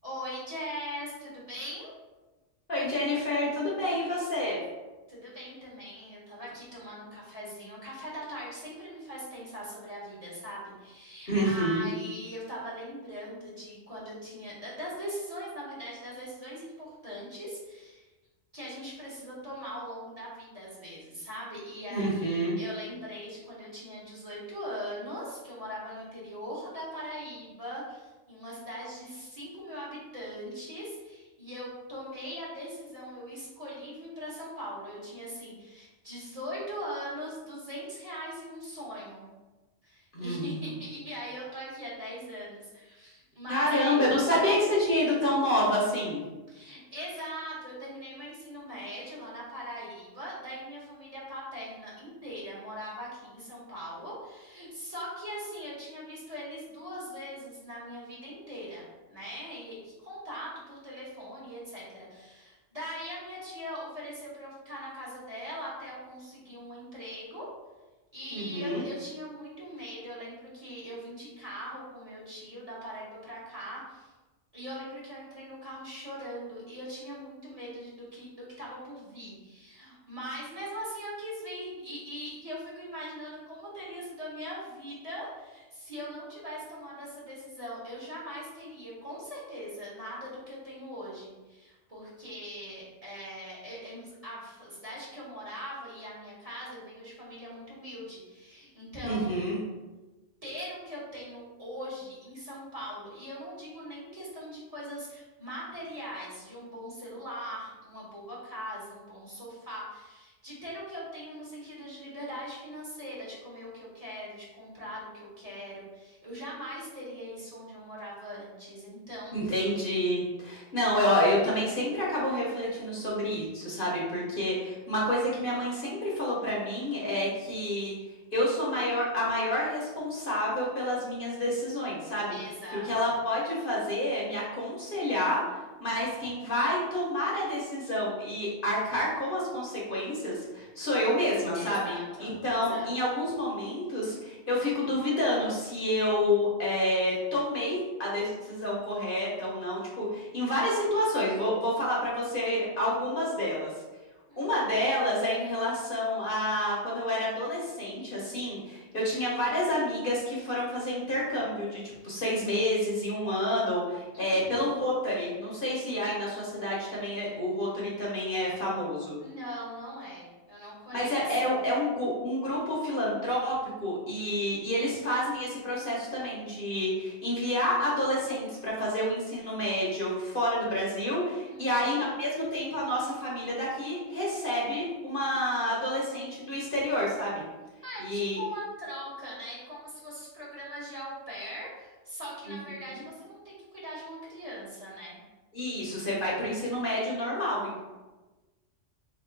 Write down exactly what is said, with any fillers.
Oi, Jess, tudo bem? Oi, Jennifer, tudo bem e você? Tudo bem também. Eu tava aqui tomando um cafezinho. O café da tarde sempre me faz pensar sobre a vida, sabe? Uhum. Aí eu tava lembrando de quando eu tinha, da- das decisões, na verdade, das decisões importantes que a gente precisa tomar ao longo da vida, às vezes, sabe? E aí Uhum. eu lembrei de quando eu tinha dezoito anos, que eu morava no interior da Paraíba, em uma cidade de cinco mil habitantes, e eu tomei a decisão, eu escolhi vir para São Paulo. Eu tinha, assim, dezoito anos, duzentos reais e um sonho. Hum. E, aí eu tô aqui há dez anos. Mas Caramba, eu aí não sabia que você tinha ido tão nova assim. Exato, eu terminei meu ensino médio lá na Paraíba, daí minha família paterna inteira morava aqui em São Paulo. Só que assim, eu tinha visto eles duas vezes na minha vida inteira, né? E, e contato por telefone, e etcétera. Daí a minha tia ofereceu para eu ficar na casa dela até eu conseguir um emprego. E eu, eu Uhum. tinha muito medo. Eu lembro que eu vim de carro com meu tio da Paraíba pra cá. E eu lembro que eu entrei no carro chorando e eu tinha muito medo de- do que do que estava por vir. Mas mesmo assim eu quis vir e, e, e eu fico imaginando como teria sido a minha vida se eu não tivesse tomado essa decisão. Eu jamais teria, com certeza, nada do que eu tenho hoje. Porque é, é- é- a f- cidade que eu morava e a minha casa veio de família muito humilde. Então, Uhum. ter o que eu tenho hoje em São Paulo, e eu não digo nem questão de coisas materiais, de um bom celular, uma boa casa, um bom sofá, de ter o que eu tenho no sentido de liberdade financeira, de comer o que eu quero, de comprar o que eu quero. Eu jamais teria isso onde eu morava antes. Então, Entendi. Não, eu, eu também sempre acabo refletindo sobre isso, sabe? Porque uma coisa que minha mãe sempre falou pra mim é que eu sou maior, a maior responsável pelas minhas decisões, sabe? Que o que ela exato. pode fazer é me aconselhar, mas quem vai tomar a decisão e arcar com as consequências sou eu mesma, sabe? Exato, Então, em exato. alguns momentos, eu fico duvidando se eu eh, tomei a decisão correta ou não, tipo, em várias situações. Vou, vou falar para você algumas delas. Uma Uhum, delas é em relação a quando eu era adolescente, assim, eu tinha várias amigas que foram fazer intercâmbio de tipo seis meses e um ano, é, uhum. pelo Rotary. Não sei se aí na sua cidade também é- o Rotary também é famoso. Não, não é. Eu não Mas é, é, conheço. é um, gu- um grupo filantrópico e, e eles fazem esse processo também de enviar adolescentes para fazer o ensino médio fora do Brasil, e aí, Uhum, ao mesmo tempo, a nossa família daqui recebe uma adolescente do exterior, sabe? é tipo E. uma troca, né? Como se fosse os programas de au pair, só que na verdade Uhum. você não tem que cuidar de uma criança, né? E isso, você vai para o ensino médio normal.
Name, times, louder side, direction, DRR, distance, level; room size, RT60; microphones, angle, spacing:
voice 1, 0.0-1.9 5.1-18.1 18.5-39.3 39.8-44.2 46.5-67.5 68.1-74.1 74.5-99.3 100.4-119.5 132.3-133.1 141.5-143.1 154.3-154.6 164.1-164.7 169.2-171.5 181.4-182.0 187.8-195.2, equal, 30° right, -8 dB, 1.2 m, -41 dB
voice 2, 2.7-4.6 11.3-11.9 21.9-22.5 40.1-40.7 43.5-46.2 68.3-68.8 99.0-99.6 119.3-127.9 128.3-132.4 132.8-135.5 135.8-153.7 154.4-169.2 170.9-187.4 188.0-188.4 192.5-192.6 192.9-193.0 195.5-197.8, left 1 dB, 50° left, -5 dB, 1.0 m, -29 dB
2.9 x 2.9 x 4.4 m, 1.2 s
omnidirectional pair, 1.3 m